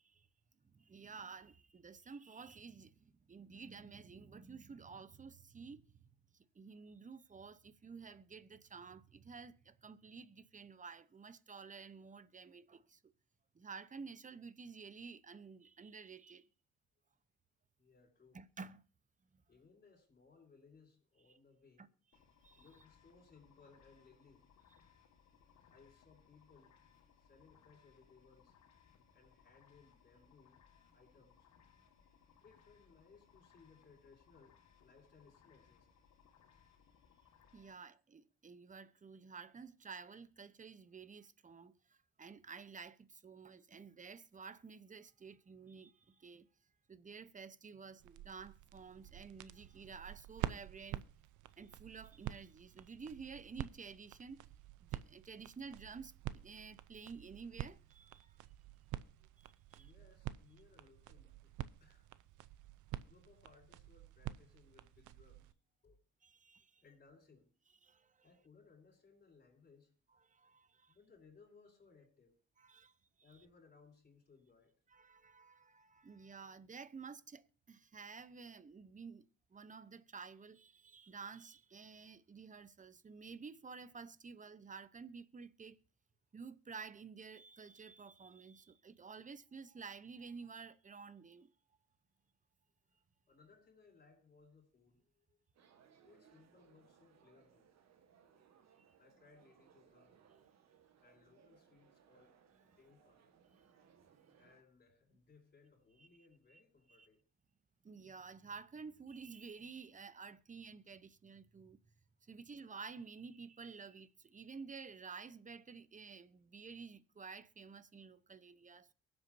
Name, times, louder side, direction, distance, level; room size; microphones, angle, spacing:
voice 1, 0.7-6.1 6.5-13.0 13.5-16.4 18.3-18.8 19.3-19.4 21.3-21.4 21.8-21.9 22.4-22.6 37.5-46.5 46.9-51.0 51.6-54.4 54.8-58.4 59.4-59.9 66.2-66.8 67.8-68.2 70.2-70.9 72.6-72.9 74.9-79.3 79.5-85.8 86.3-91.5 98.8-99.0 103.6-103.7 106.0-106.1 106.5-106.6 107.0-107.1 107.8-111.8 112.2-118.9, right 5 dB, 25° right, 0.9 m, -52 dB
voice 2, 17.8-18.4 19.5-21.9 22.6-24.4 25.7-26.8 27.2-28.6 29.1-30.6 30.9-31.5 32.4-35.9 59.7-61.5 61.8-62.1 62.9-65.5 65.8-66.0 66.8-67.5 68.2-69.9 70.9-72.4 73.2-74.7 93.3-95.4 96.0-97.7 99.0-100.2 101.0-102.4 102.8-103.3 104.4-107.2, left 4 dB, 30° left, 5.8 m, -65 dB
sound 1, 22.1-37.7, left 7 dB, 70° left, 1.6 m, -67 dB
sound 2, 48.0-65.5, right 13 dB, 80° right, 0.7 m, -48 dB
sound 3, 95.5-104.6, right 7 dB, 60° right, 1.5 m, -68 dB
23.0 x 8.0 x 2.7 m
cardioid pair, 90°, 30 cm